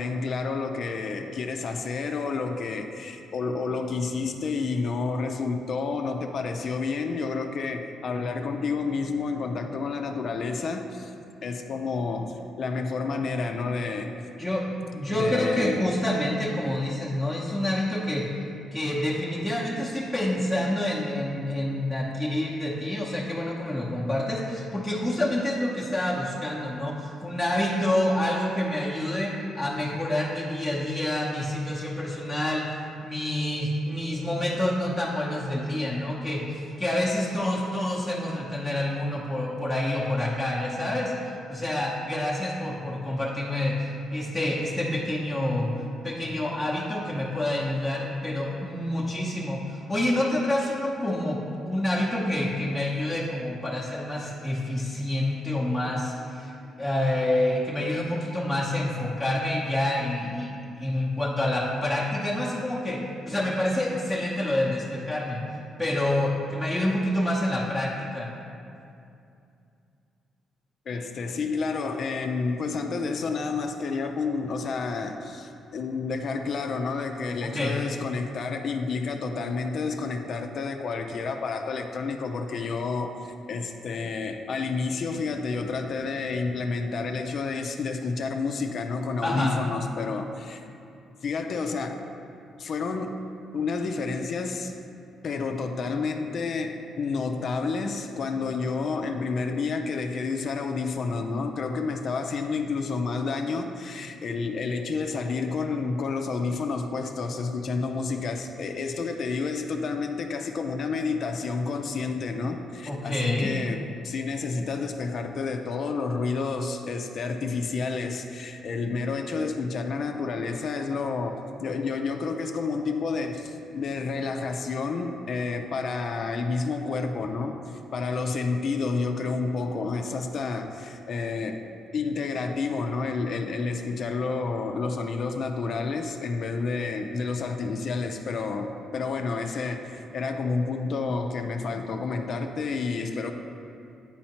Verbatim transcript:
ten claro lo que quieres hacer o lo que, o, o lo que hiciste y no resultó, no te pareció bien. Yo creo que hablar contigo mismo en contacto con la naturaleza es como la mejor manera, ¿no? De, yo yo de, creo que justamente como dices, ¿no? Es un hábito que, que definitivamente estoy pensando en, en, en adquirir de ti, o sea, qué bueno que me lo compartes, porque justamente es lo que estaba buscando, ¿no? Un hábito, algo que me ayude a mejorar mi día a día, mi situación personal, mi, mis momentos no tan buenos del día, ¿no? Que, que a veces todos, todos hemos de tener alguno por, por ahí o por acá, ¿ya sabes? O sea, gracias por, por compartirme este, este pequeño, pequeño hábito que me pueda ayudar, pero muchísimo. Oye, ¿no tendrás uno como un hábito que, que me ayude como para ser más eficiente o más, eh, que me ayude un poquito más a enfocarme ya en, en cuanto a la práctica? No es como que, o sea, me parece excelente lo de despejarme, pero que me ayude un poquito más en la práctica. Este, sí, claro. Eh, pues antes de eso nada más quería, o sea, dejar claro, ¿no? De que el hecho de desconectar implica totalmente desconectarte de cualquier aparato electrónico, porque yo, este, al inicio, fíjate, yo traté de implementar el hecho de, de escuchar música, ¿no? Con audífonos, Ajá. pero fíjate, o sea, fueron unas diferencias pero totalmente notables cuando yo el primer día que dejé de usar audífonos, ¿no? Creo que me estaba haciendo incluso más daño el, el hecho de salir con, con los audífonos puestos, escuchando músicas. Esto que te digo es totalmente casi como una meditación consciente, ¿no? Okay. Así que sí necesitas despejarte de todos los ruidos este, artificiales. El mero hecho de escuchar la naturaleza es lo... Yo, yo, yo creo que es como un tipo de, de relajación eh, para el mismo cuerpo, ¿no? Para los sentidos, yo creo un poco. Es hasta eh, integrativo, ¿no? El, el, el escuchar lo, los sonidos naturales en vez de, de los artificiales. Pero, pero bueno, ese era como un punto que me faltó comentarte y espero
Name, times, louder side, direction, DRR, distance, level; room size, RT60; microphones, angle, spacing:
voice 1, 0.0-11.1 11.4-14.2 15.1-15.9 70.9-90.6 91.2-92.0 92.6-94.8 95.2-131.6 131.9-143.3, left 4 dB, 55° left, 5 dB, 0.5 m, -30 dB
voice 2, 14.9-18.3 18.7-32.7 33.0-45.8 46.0-56.5 56.8-65.5 65.8-68.3 77.4-77.8 89.2-89.6 112.9-113.6, left 1 dB, 5° left, -8 dB, 0.8 m, -27 dB
9.2 x 4.2 x 2.9 m, 2.6 s
cardioid pair, 90°, 0 cm